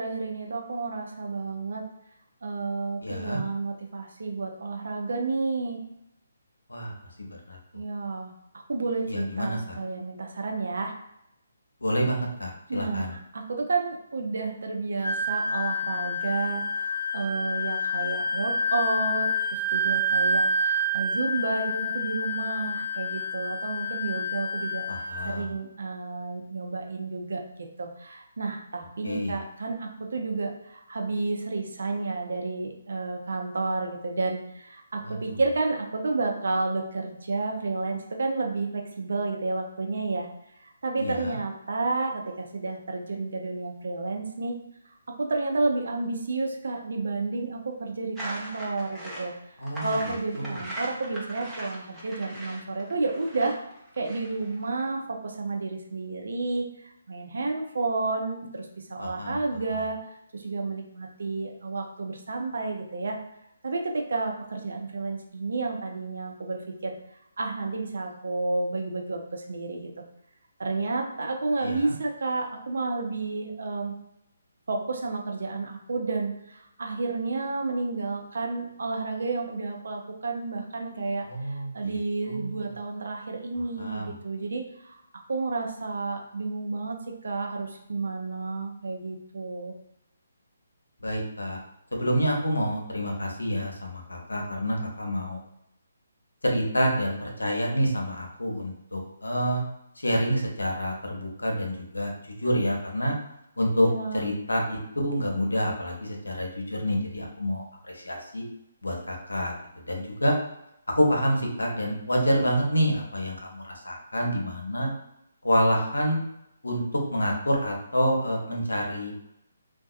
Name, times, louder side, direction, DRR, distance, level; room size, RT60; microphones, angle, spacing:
voice 1, 0.0-1.9 2.4-5.8 7.7-8.3 8.7-10.9 12.7-24.8 25.2-40.3 40.6-44.6 45.2-49.3 49.8-53.6 54.0-56.7 57.1-60.0 60.3-63.2 63.6-66.9 67.4-69.9 70.6-73.9 74.7-85.0 85.3-89.8 103.8-104.3, right 3 dB, 60° right, 2 dB, 0.5 m, -31 dB
voice 2, 3.0-3.4 6.7-7.6 9.0-9.8 11.8-13.1 24.9-25.5 29.0-29.4 35.0-35.4 41.0-41.4 49.6-50.0 50.3-50.6 59.0-59.4 71.6-71.9 81.2-81.8 82.2-82.7 83.8-84.1 91.0-91.6 91.9-95.4 96.4-99.6 100.0-102.1 102.4-103.1 103.6-103.9 104.1-108.4 108.8-109.5 109.9-110.3 111.0-114.9 115.4-116.2 116.6-116.8 117.1-119.2, equal, 75° left, 0 dB, 0.7 m, -28 dB
Wind instrument woodwind instrument, 15.0-25.4, left 1 dB, 90° right, 0.9 m, -28 dB
sound 1, 48.2-54.8, right 1 dB, 10° right, 0.6 m, -39 dB
2.6 x 2.2 x 2.4 m, 0.80 s
figure-of-eight pair, 140°, 0 cm